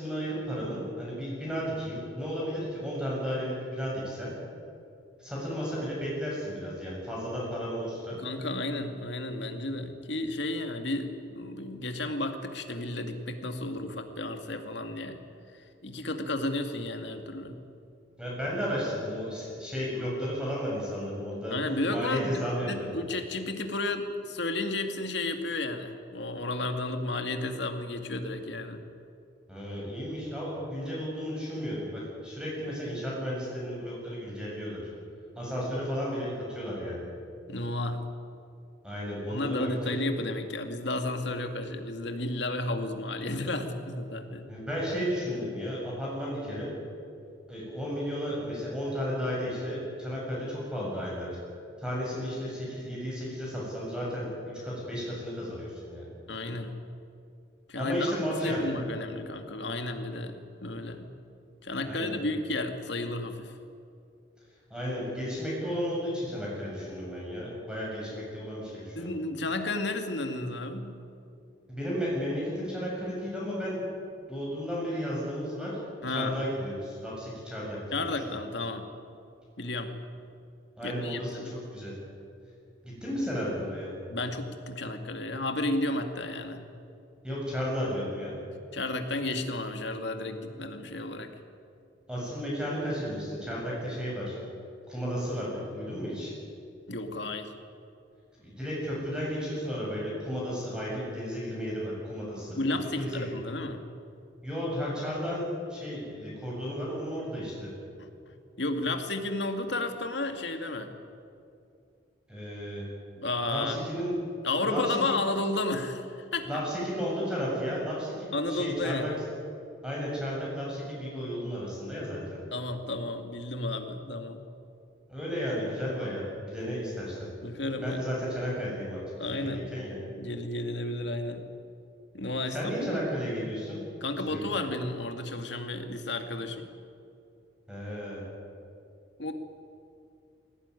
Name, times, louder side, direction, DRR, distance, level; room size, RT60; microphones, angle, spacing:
voice 1, 0.0-4.3 5.2-8.2 18.2-21.5 21.9-22.9 29.5-34.8 35.4-37.0 38.8-40.0 44.5-46.7 47.5-51.4 51.8-56.1 57.8-58.6 61.8-62.3 64.7-69.1 71.7-73.8 74.3-75.8 76.1-78.3 80.8-81.9 82.8-83.9 87.2-88.3 92.1-94.4 94.9-96.3 98.4-103.4 104.4-107.7 112.3-112.8 113.5-114.1 114.7-115.2 116.5-119.1 119.8-122.4 125.1-127.3 127.8-129.0 129.4-129.9 132.5-133.8 134.3-134.7 137.7-138.2, equal, 5° right, -5 dB, 7.6 m, -33 dB
voice 2, 8.2-15.2 15.5-17.6 21.5-28.9 37.5-38.0 39.3-44.5 56.3-56.8 57.7-60.3 60.6-61.1 61.6-63.5 69.0-71.0 76.0-76.4 77.9-78.9 79.6-79.9 80.8-81.6 84.1-86.7 88.7-91.3 96.9-97.5 102.6-103.8 108.0-110.9 113.2-113.8 114.4-116.6 118.3-119.2 122.5-124.4 127.4-128.0 129.2-129.7 130.0-131.5 132.1-133.0 134.0-136.7 139.2-139.3, left 2 dB, 70° left, 6 dB, 2.3 m, -32 dB
22.0 x 17.5 x 9.9 m, 2.5 s
head